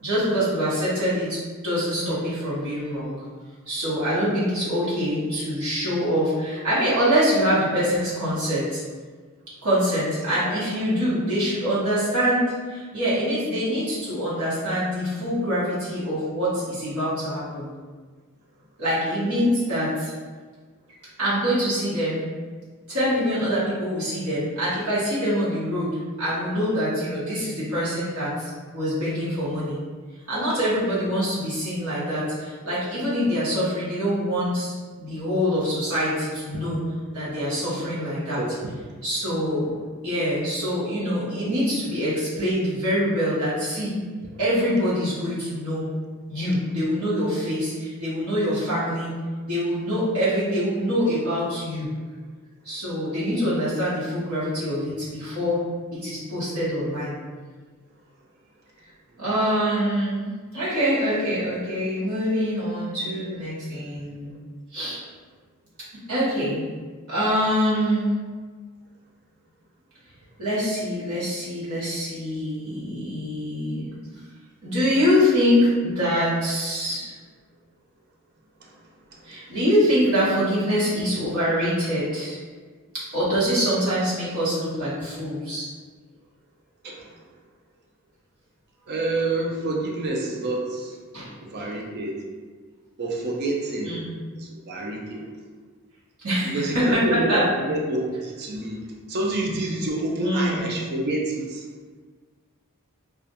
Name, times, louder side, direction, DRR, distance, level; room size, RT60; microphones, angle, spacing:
voice 1, 0.0-1.4 1.6-3.2 3.7-8.8 9.6-12.4 12.7-17.7 18.8-20.1 21.2-22.3 22.9-25.9 26.2-29.8 30.3-36.8 37.1-38.4 39.0-39.8 40.0-44.0 44.4-45.8 46.3-49.1 49.4-51.9 52.6-55.6 55.9-57.2 59.2-60.3 60.5-64.3 64.7-65.0 66.1-66.6 67.1-68.1 70.4-73.9 74.6-77.1 79.2-82.4 82.9-85.7 91.1-91.6 93.8-94.0 96.2-97.5 100.2-100.6, equal, 80° right, -10 dB, 1.0 m, -24 dB
voice 2, 10.4-10.8 30.8-30.9 38.4-38.9 44.2-44.4 59.1-59.2 78.6-79.4 86.8-87.2 88.9-91.0 91.4-92.2 93.0-94.0 94.4-95.3 96.4-101.6, right 2 dB, 45° right, -1 dB, 0.4 m, -28 dB
2.4 x 2.1 x 2.8 m, 1.5 s
head